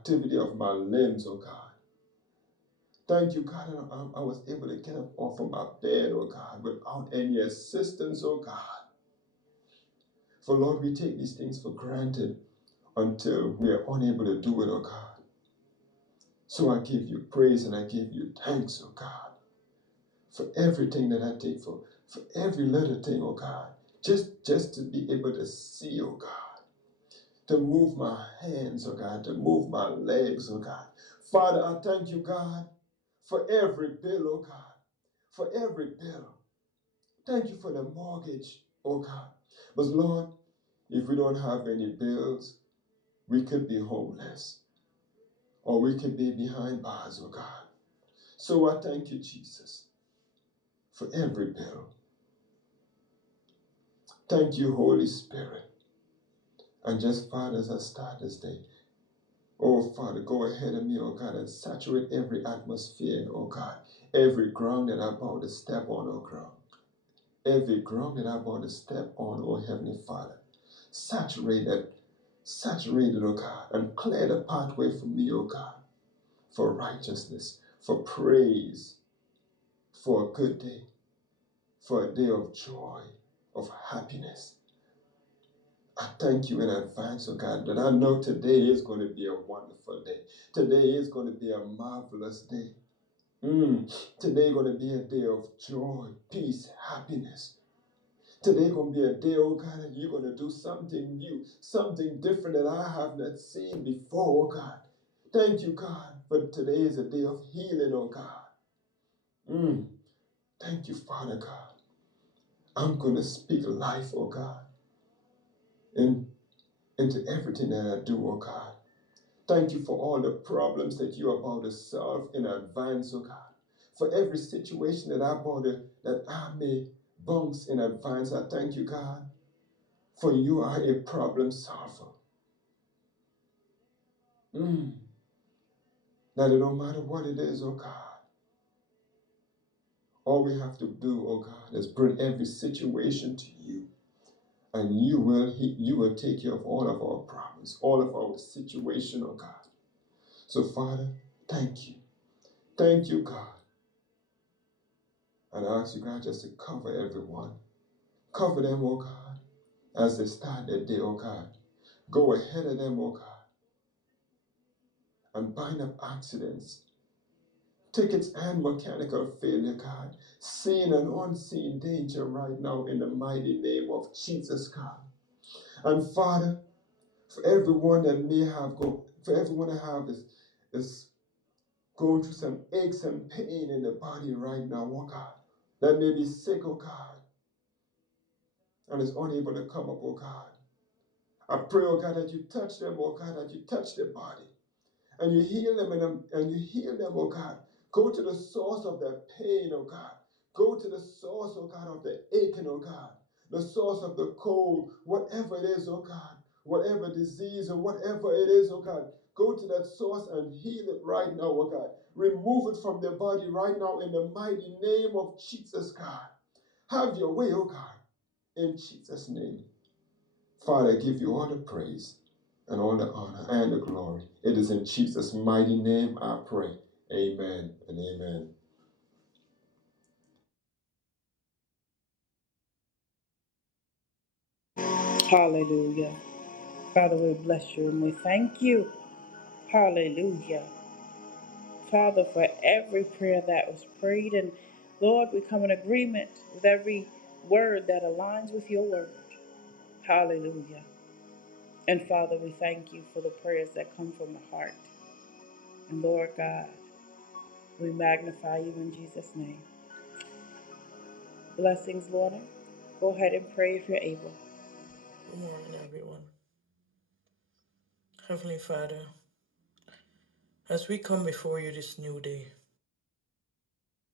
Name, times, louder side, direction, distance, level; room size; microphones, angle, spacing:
voice 1, 0.0-1.7 3.1-8.8 10.4-12.3 13.0-15.2 16.5-19.3 20.3-21.8 22.1-23.7 24.0-26.6 27.1-27.2 27.5-32.6 33.3-34.7 35.3-36.3 37.3-38.6 38.8-40.3 40.9-42.5 43.3-44.5 45.7-47.6 48.2-49.8 51.0-51.8 54.3-55.6 56.8-58.6 59.6-66.5 67.4-70.4 70.7-71.8 72.5-75.8 76.5-77.5 77.8-78.9 79.9-80.8 81.8-83.1 83.5-84.5 86.0-92.7 93.4-97.5 98.4-104.8 105.3-108.5 109.5-109.9 110.6-111.7 112.8-114.6 115.9-116.2 117.0-118.7 119.5-123.5 124.0-125.8 126.0-126.8 127.2-129.3 130.2-132.1 134.5-134.9 136.4-138.2 140.3-143.8 144.7-149.6 150.3-151.1 151.5-151.9 152.8-153.6 155.5-157.5 158.3-159.4 159.9-161.5 161.8-163.4 165.3-166.8 167.9-175.0 175.4-176.6 177.3-178.9 179.2-180.2 180.7-181.0 182.0-185.3 185.8-187.2 188.9-190.5 191.5-194.3 195.2-197.5 197.9-200.1 200.5-203.1 203.5-206.4 206.7-209.0 209.4-211.9 212.2-216.3 216.9-217.9 218.6-219.6 220.6-222.1 222.7-226.7 227.1-228.5, left 3 dB, 10° right, 3.6 m, -29 dB
voice 2, 234.8-244.7 245.0-249.7 250.0-250.9 251.3-251.4 251.8-254.7 255.0-256.9 257.3-259.6 259.9-265.9, left 4 dB, 20° left, 0.4 m, -29 dB
voice 3, 265.3-266.3 268.2-269.1 270.7-272.5, right 3 dB, 25° right, 0.9 m, -34 dB
7.6 x 6.4 x 2.8 m
wide cardioid pair, 90°, 47 cm